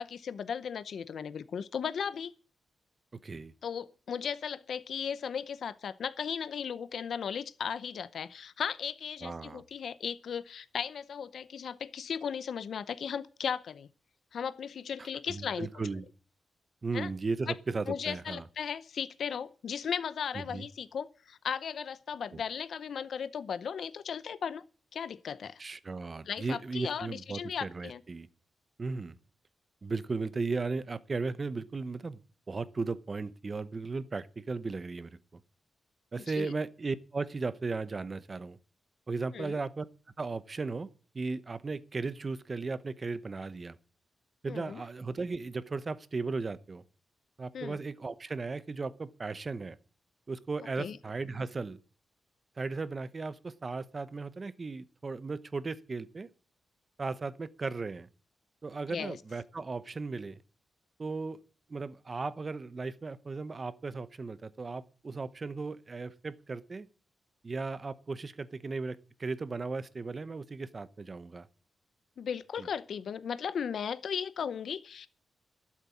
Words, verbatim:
कि इसे बदल देना चाहिए, तो मैंने बिल्कुल उसको बदला भी। ओके। तो मुझे ऐसा लगता है कि ये समय के साथ-साथ ना कहीं न कहीं लोगों के अंदर नॉलेज आ ही जाता है। हाँ, एक एज ऐसी हाँ, होती है, एक टाइम ऐसा होता है कि जहाँ पे किसी को नहीं समझ में आता कि हम क्या करें? हम अपने फ्यूचर के लिए किस लाइन को बिल्कुल। चुनें? है ना? हुँ, ये तो बट सबके साथ मुझे होता है। ऐसा हाँ। लगता है सीखते रहो, जिसमें मज़ा आ रहा हुँ, है हुँ। वही सीखो। आगे अगर रास्ता बदलने का भी मन करे तो बदलो, नहीं तो चलते बढ़ो, क्या दिक्कत है? श्योर। लाइफ ये आपकी ये है सच और में बहुत डिसीजन भी अच्छी आपके एडवाइस हैं। थी। हुँ। बिल्कुल, मिलता है ये यानी आपकी एडवाइस में बिल्कुल मतलब बहुत टू द पॉइंट थी और बिल्कुल प्रैक्टिकल भी लग रही है मेरे को। वैसे जी। मैं एक और चीज़ आपसे यहाँ जानना चाह रहा हूँ। फॉर एग्ज़ाम्पल हुँ, अगर आपके पास ऐसा ऑप्शन हो कि आपने एक करियर चूज़ कर लिया, आपने करियर बना लिया। फिर ना हुँ, अ, होता है कि जब थोड़ा-सा आप स्टेबल हो जाते हो, तो आपके पास हुँ, एक ऑप्शन आया कि जो आपका पैशन है, उसको as a okay. Side hustle side hustle बना के आप उसको साथ-साथ में होता है ना कि थोड़ा मतलब छोटे स्केल पे साथ-साथ में कर रहे हैं। तो अगर ना येस। वैसा ऑप्शन मिले, तो मतलब आप अगर लाइफ़ में फॉर एग्ज़ाम्पल आपको ऐसा ऑप्शन मिलता है, तो आप उस ऑप्शन को एक्सेप्ट करते या आप कोशिश करते कि नहीं मेरा करियर तो बना हुआ है, स्टेबल है, मैं उसी के साथ में जाऊँगा? बिल्कुल हुँ, करती ब मतलब मैं तो ये कहूँगी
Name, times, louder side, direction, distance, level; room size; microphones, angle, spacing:
voice 1, 0.0-2.3 3.6-13.9 14.3-15.7 16.9-17.1 17.5-17.6 17.9-24.6 24.9-25.6 26.3-28.0 36.3-36.5 39.3-39.6 44.5-44.8 47.5-47.8 50.8-51.0 58.9-59.2 72.2-75.1, left 7 dB, 70° left, 0.7 m, -36 dB
voice 2, 3.1-3.5 9.2-9.6 15.0-16.0 16.8-18.4 20.5-20.7 22.3-22.4 25.6-28.3 28.8-29.2 29.8-32.2 32.5-35.4 36.1-38.6 39.1-39.9 40.2-40.9 41.1-43.8 44.4-46.8 47.4-49.8 50.3-51.8 52.6-56.3 57.0-58.1 58.6-60.4 61.0-61.4 61.7-66.9 67.4-71.5 72.6-72.7, right 4 dB, 35° right, 0.9 m, -36 dB
12.5 x 7.5 x 9.7 m
wide cardioid pair, 115°, 0 cm